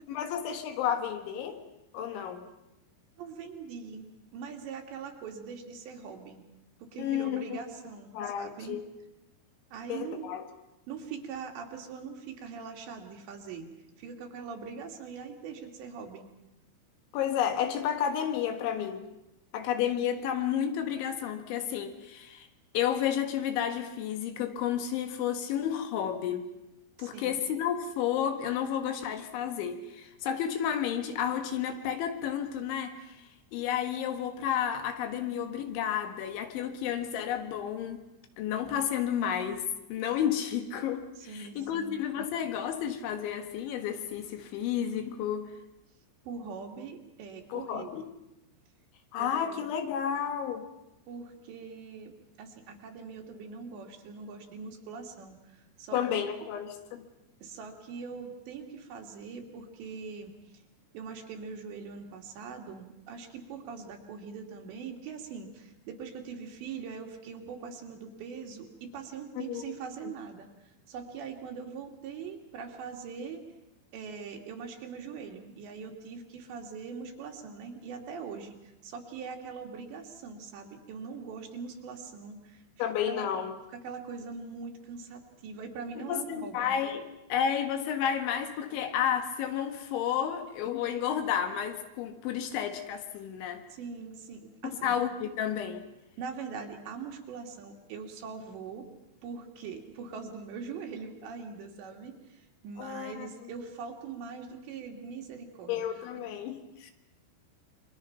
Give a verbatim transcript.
Mas você chegou a vender ou não? Eu vendi, mas é aquela coisa, deixa de ser hobby, porque vira Hum, obrigação, sabe? verdade, Aí verdade. não fica, a pessoa não fica relaxada de fazer, fica com aquela obrigação e aí deixa de ser hobby. Pois é, é tipo academia pra mim. Academia tá muito obrigação, porque assim, eu vejo atividade física como se fosse um hobby. Porque Sim. se não for, eu não vou gostar de fazer. Só que ultimamente a rotina pega tanto, né? E aí eu vou pra academia obrigada. E aquilo que antes era bom não tá sendo mais. Não indico. Sim, Inclusive, sim. você gosta de fazer assim, exercício físico, O hobby é o correr. hobby? É Ah, que correr. legal! Porque, assim, academia eu também não gosto, eu não gosto de musculação. Só Também não que, gosto. só que eu tenho que fazer porque eu machuquei meu joelho ano passado, acho que por causa da corrida também, porque assim, depois que eu tive filho, aí eu fiquei um pouco acima do peso e passei um tempo sem Uhum. fazer nada. Só que aí quando eu voltei para fazer, é, eu machuquei meu joelho. E aí eu tive que fazer musculação, né? E até hoje. Só que é aquela obrigação, sabe? Eu não gosto de musculação. Fica Também aquela, não. fica aquela coisa muito cansativa. E para mim não é um Você hobby. vai, é, e você vai mais porque, ah, se eu não for, eu vou engordar, mas com- por estética, assim, né? Sim, sim. Por Assim, saúde também. na verdade, a musculação eu só vou porque por causa do meu joelho ainda, sabe? Mas Ah, eu falto mais do que misericórdia. eu também.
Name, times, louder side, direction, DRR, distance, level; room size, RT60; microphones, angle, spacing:
voice 1, 0.1-1.6 1.9-2.5 7.0-7.4 8.1-8.8 9.9-10.4 17.1-19.1 19.5-22.5 22.7-26.5 27.0-33.2 33.5-38.1 38.4-45.5 47.5-48.0 49.1-50.7 55.9-57.1 69.4-69.7 82.8-83.5 86.0-93.6 94.6-95.8 102.8-103.5 105.7-106.9, left 9 dB, 80° left, 6 dB, 4.0 m, -31 dB
voice 2, 3.2-6.5 6.8-8.8 9.7-10.3 10.9-13.7 14.0-16.3 27.0-27.4 41.2-42.0 46.2-47.9 49.2-49.7 51.1-52.1 52.4-56.5 57.4-60.3 60.9-73.5 73.9-82.6 83.1-83.3 83.8-86.7 93.7-95.0 96.2-98.9 99.2-105.9 106.2-106.3, right 5 dB, 70° right, 3 dB, 4.2 m, -42 dB
28.5 x 24.0 x 5.8 m, 0.90 s
omnidirectional pair, 5.4 m